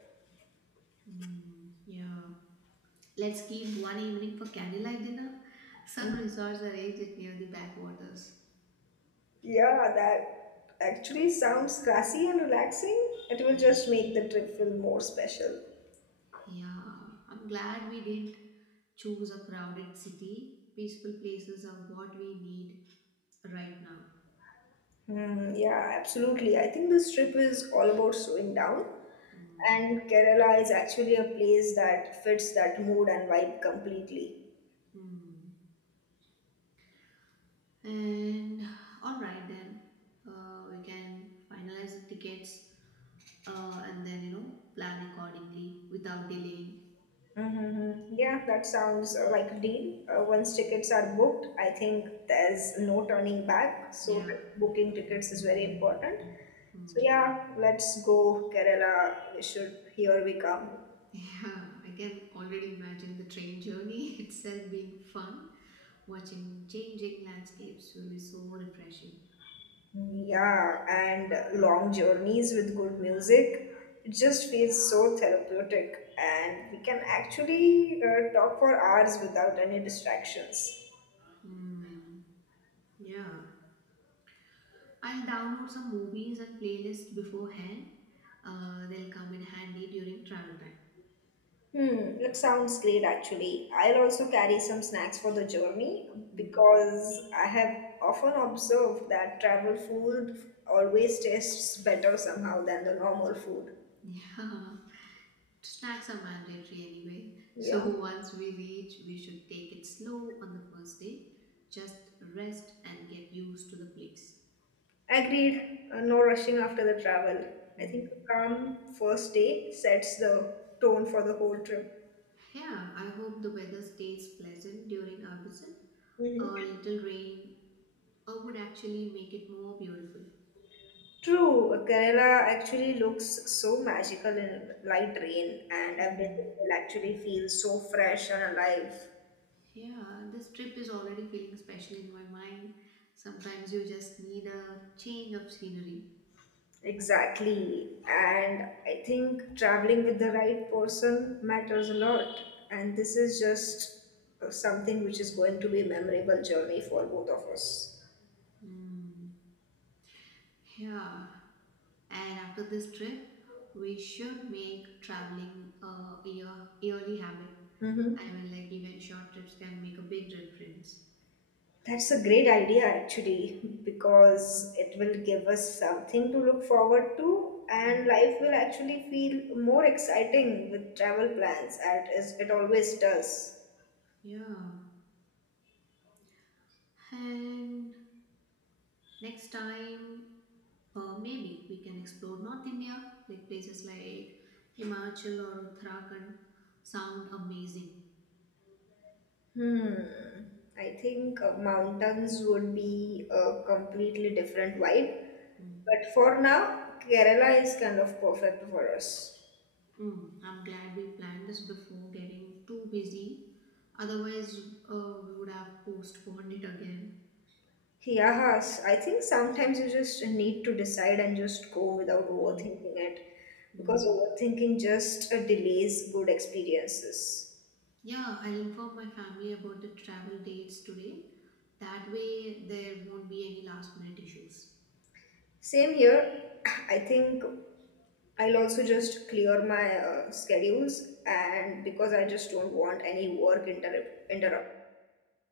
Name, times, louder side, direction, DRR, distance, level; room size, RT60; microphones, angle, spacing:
voice 1, 1.1-2.3 3.2-8.3 16.5-18.4 19.0-20.5 20.8-23.0 23.4-24.0 29.3-29.8 34.9-35.5 36.8-37.3 37.8-39.8 40.2-42.6 43.2-46.8 54.0-54.4 56.7-57.1 61.1-69.2 81.2-82.2 83.0-83.5 84.3-87.9 88.2-90.7 96.3-96.6 104.0-105.2 105.6-111.2 111.7-111.9 112.2-114.3 117.8-118.1 122.4-127.5 128.3-130.3 136.0-136.5 139.6-146.0 158.6-159.3 160.0-161.4 162.1-167.5 168.2-171.0 177.8-178.0 184.2-184.8 186.3-186.4 186.7-188.0 189.2-190.2 190.9-198.0 205.6-205.9 210.0-213.4 213.9-217.1 217.5-217.6 222.4-222.6 223.7-224.1 228.0-231.5 231.8-234.7, right 3 dB, 65° right, 3 dB, 0.8 m, -42 dB
voice 2, 9.4-10.2 10.8-15.6 16.3-16.5 25.1-28.9 29.6-34.3 47.4-56.3 57.0-60.8 69.5-69.6 69.9-75.9 76.2-80.9 91.7-100.3 100.7-103.7 107.6-107.9 115.1-117.5 117.8-118.7 119.0-120.5 120.8-121.9 126.2-126.5 131.2-138.9 146.8-153.9 154.4-157.9 167.8-168.2 171.9-183.5 199.6-200.5 200.8-205.1 205.9-209.3 218.1-223.1 223.8-227.5 235.6-237.5 238.4-244.0 244.3-244.6, left 5 dB, 90° left, 10 dB, 0.4 m, -27 dB
7.3 x 4.0 x 4.5 m, 1.2 s
head